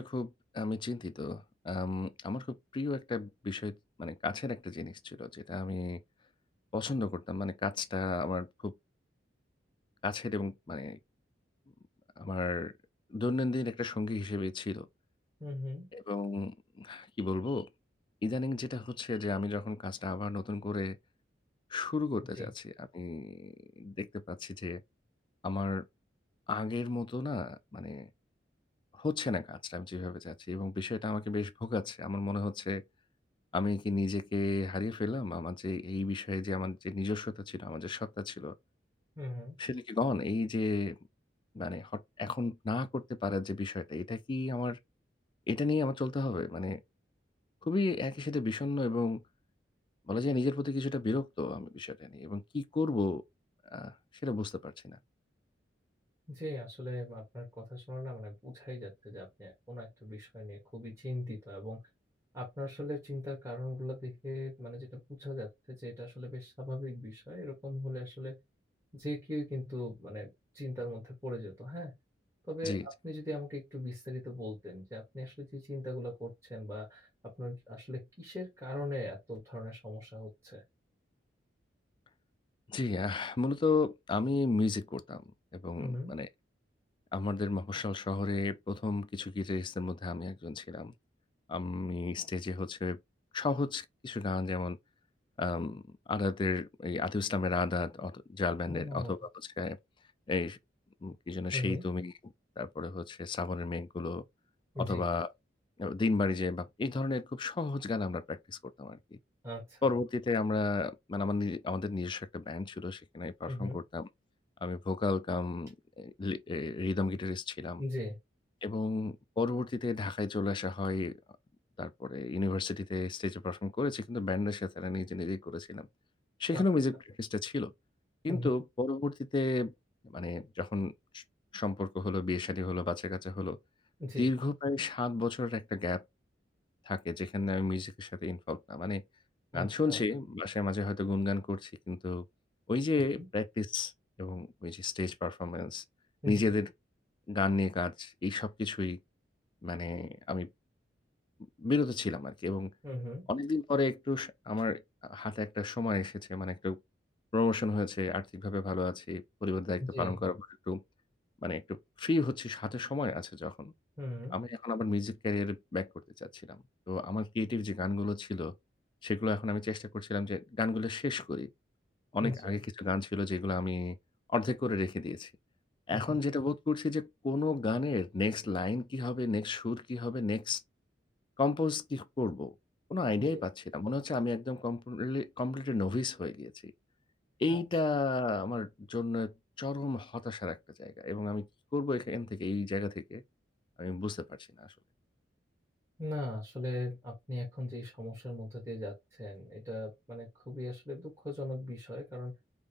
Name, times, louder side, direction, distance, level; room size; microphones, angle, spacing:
voice 1, 0.0-6.0 6.7-8.7 10.0-11.0 12.2-12.7 13.1-14.9 15.9-17.7 18.2-21.0 21.7-23.5 23.8-24.8 25.4-25.9 26.5-28.1 28.9-32.8 33.5-38.5 39.6-41.0 41.5-44.8 45.5-46.8 47.6-49.2 50.1-53.2 53.7-54.0 54.2-55.0 72.6-72.9 82.7-85.2 85.5-86.3 87.1-90.9 91.5-93.0 93.3-94.8 95.4-95.8 96.1-99.8 100.3-100.6 101.0-102.1 102.6-104.2 104.8-105.3 105.8-109.2 109.8-114.1 114.6-117.8 118.6-121.1 121.8-125.9 126.4-127.7 128.2-129.7 130.0-131.2 131.5-133.6 134.2-136.0 136.9-139.0 139.5-142.3 142.7-143.9 144.2-145.8 146.3-146.7 147.3-149.0 149.6-150.5 151.6-152.7 153.3-156.8 157.3-160.4 160.7-160.8 161.4-163.7 164.3-165.9 166.2-166.6 166.9-168.5 169.0-171.5 172.1-174.0 174.3-175.3 175.9-180.6 181.4-182.5 182.9-186.7 187.4-193.2 193.8-194.7, left 3 dB, 25° left, 0.3 m, -33 dB
voice 2, 15.4-15.9 22.3-22.5 39.2-39.6 56.3-61.8 62.3-68.3 68.9-70.3 70.5-71.9 72.5-77.1 77.4-80.6 85.8-86.1 98.7-99.1 101.5-101.8 104.7-105.0 109.4-109.9 113.5-113.8 117.8-118.2 126.5-126.6 128.3-128.5 134.0-134.3 139.5-140.0 143.2-143.3 146.2-146.4 152.8-153.3 159.8-160.2 164.0-164.4 172.2-172.6 175.9-176.0 183.3-183.4 187.5-187.6 196.0-202.3, left 1 dB, 15° right, 1.3 m, -39 dB
3.7 x 2.5 x 3.4 m
head